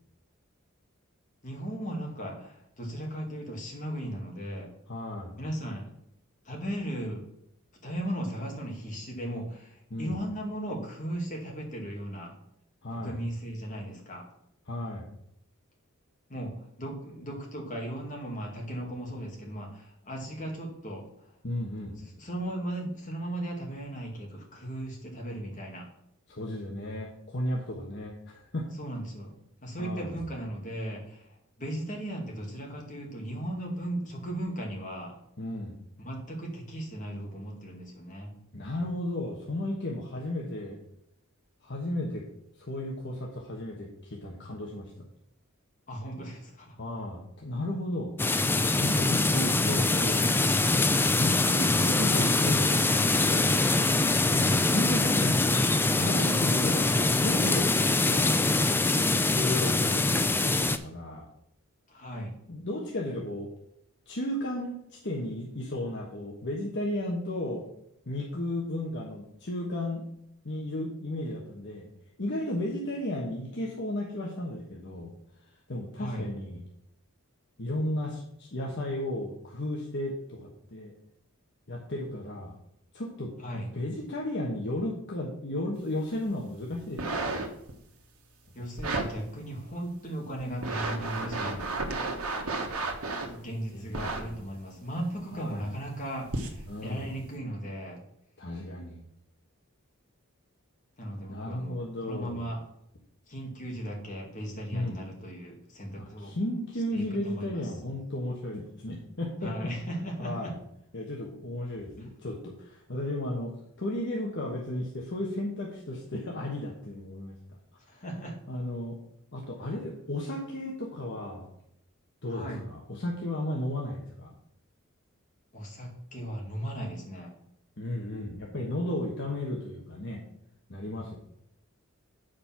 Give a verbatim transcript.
日本はなんかどちらかというと島国なので、は皆さん食べる食べ物を探すのに必死でもい。ういろんん。なものを工夫して食べてるような国は民性じゃないですか。い。はもう毒毒とかいろんなもん、まあタケノコもそうですけど、まあ味がちょっとい。うんうん。そそのままでそのままでは食べれないけど工夫して食べるみたいな。そうですよね。こんにゃくとかね。そうなんですよ。そういったは文化なので、ベジタリアンってどちらかというと日本の文食文化にはうん。全く適してないと僕思ってるんですよね。なるほど。その意見も初めて、初めて、そういう考察初めて聞いたんで感動しました。あ、本当ですか。ああ、なるほど。はい。どっちかというとこう中間地点にいそうなこうベジタリアンと肉文化の中間にいるイメージだったんで、意外とベジタリアンに行けそうな気はしたんですけど、でも確かにいろんな野菜を工夫してとかってやってるから、ちょっとベジタリアンによるかよる寄せるのは難しいです。寄せると逆に本当にお金がかかる現実があると思います。満腹感もなかなか得られにくいので、確かに。なので僕はもうそのまま緊急時だけベジタリアンになるという選択を緊急時ベジタリアンは本当面白いですね。はい。はい。いやちょっと面白いです。ちょっと私もあの取り入れるかは別にして、そういう選択肢としてありだっていうのを思いました。あのあとあれでお酒とかはどうですか。はい、お酒はあんまり飲まないですか。お酒は飲まないですね。うんうん。やっぱり喉を痛めるというかね、なります。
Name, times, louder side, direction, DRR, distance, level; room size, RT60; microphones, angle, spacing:
voice 1, 1.4-4.7 5.4-5.9 6.4-7.2 7.8-12.3 12.9-14.2 16.3-21.0 21.9-25.9 28.8-29.3 29.6-31.3 31.6-35.2 36.0-38.3 45.9-46.8 54.2-54.6 61.9-62.3 76.0-76.3 83.4-83.7 88.5-91.6 93.3-98.0 101.0-102.6 103.3-106.3 106.9-107.6 109.4-110.5 112.0-112.1 117.9-118.4 122.3-122.6 125.5-127.3, right 1 dB, 35° left, -1 dB, 2.2 m, -37 dB
voice 2, 4.9-5.4 9.9-10.1 12.8-13.2 14.7-15.1 21.4-22.0 26.3-28.7 29.8-30.1 35.4-35.8 38.5-40.8 41.6-42.2 42.6-44.9 46.8-48.1 48.8-50.3 51.1-53.6 54.7-57.7 58.0-58.4 59.3-61.3 62.5-63.5 64.1-67.6 68.1-70.0 70.4-71.9 72.2-75.1 75.7-76.6 77.6-80.9 81.7-82.6 82.9-83.3 83.7-87.5 91.1-91.7 93.7-94.4 95.3-95.7 96.7-97.1 98.4-99.0 101.3-102.5 104.7-105.0 106.0-109.5 110.2-110.6 110.9-117.3 118.5-119.0 119.3-121.5 122.2-124.3 127.8-130.2 130.7-131.2, left 1 dB, 55° left, -2 dB, 1.2 m, -34 dB
sound 1, 48.2-60.8, left 2 dB, 10° left, 0.3 m, -24 dB
sound 2, 86.8-87.7 88.8-89.1 89.7-89.8 90.4-93.4 93.9-94.3 95.2-95.3 96.3-96.6 97.3-97.4, right 3 dB, 85° right, 1.3 m, -32 dB
8.3 x 5.1 x 5.9 m, 0.78 s
head